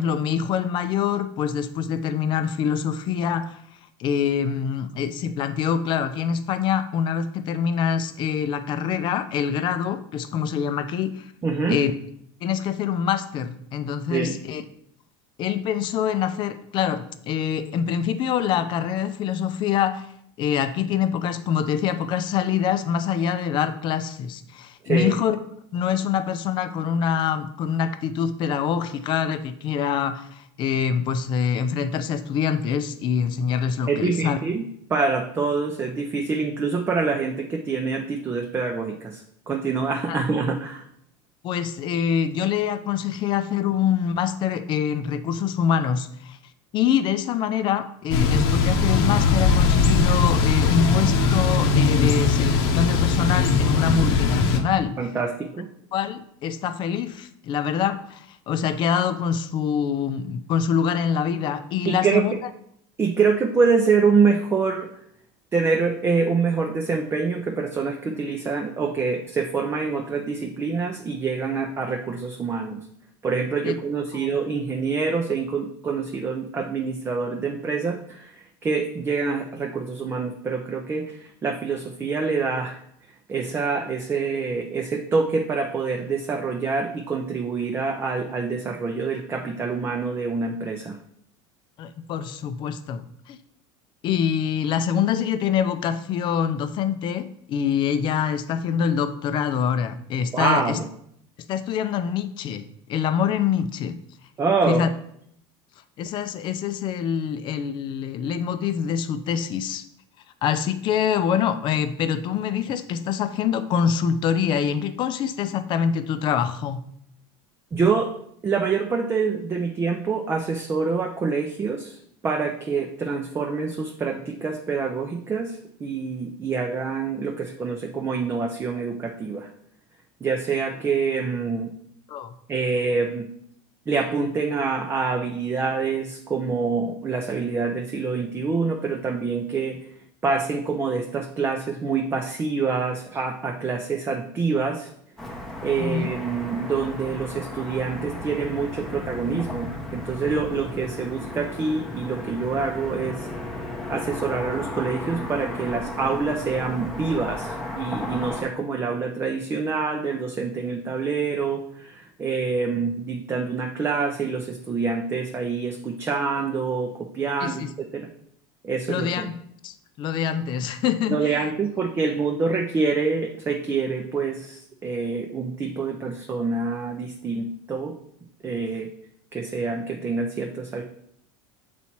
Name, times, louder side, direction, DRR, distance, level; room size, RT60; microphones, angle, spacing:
voice 1, 0.0-3.6 4.0-11.3 11.7-11.9 12.4-14.6 15.4-20.1 20.4-25.4 25.7-34.4 40.1-40.2 41.4-46.4 46.7-55.0 55.9-62.3 73.6-73.7 74.2-74.3 91.8-93.4 94.0-100.8 101.5-102.6 102.9-104.0 104.7-104.9 106.0-109.8 110.4-116.8 132.1-132.4 145.8-146.1 167.4-167.7 168.9-169.3 169.6-171.3, left 8 dB, 40° left, 11 dB, 0.5 m, -25 dB
voice 2, 11.4-11.8 14.1-14.3 24.8-25.1 33.9-34.6 34.9-39.2 39.5-40.8 55.0-55.7 61.9-62.2 63.0-64.9 65.5-72.8 73.2-78.3 78.6-82.8 83.3-91.0 100.3-100.9 104.4-104.9 117.7-118.1 118.4-122.0 122.2-125.6 125.8-129.5 130.2-131.7 132.5-133.3 133.9-139.8 140.2-144.9 145.6-153.3 153.9-168.1 168.6-169.3 171.1-177.9 178.4-178.9 179.3-180.8, right 4 dB, 20° right, 3 dB, 0.5 m, -26 dB
Thunder / Bicycle, 48.1-54.6, left 4 dB, 80° left, 0.9 m, -20 dB
Car passing by / Traffic noise roadway noise, 145.2-158.4, left 1 dB, ahead, 0.8 m, -34 dB
7.1 x 4.2 x 4.5 m, 0.69 s
cardioid pair, 150°, 13 cm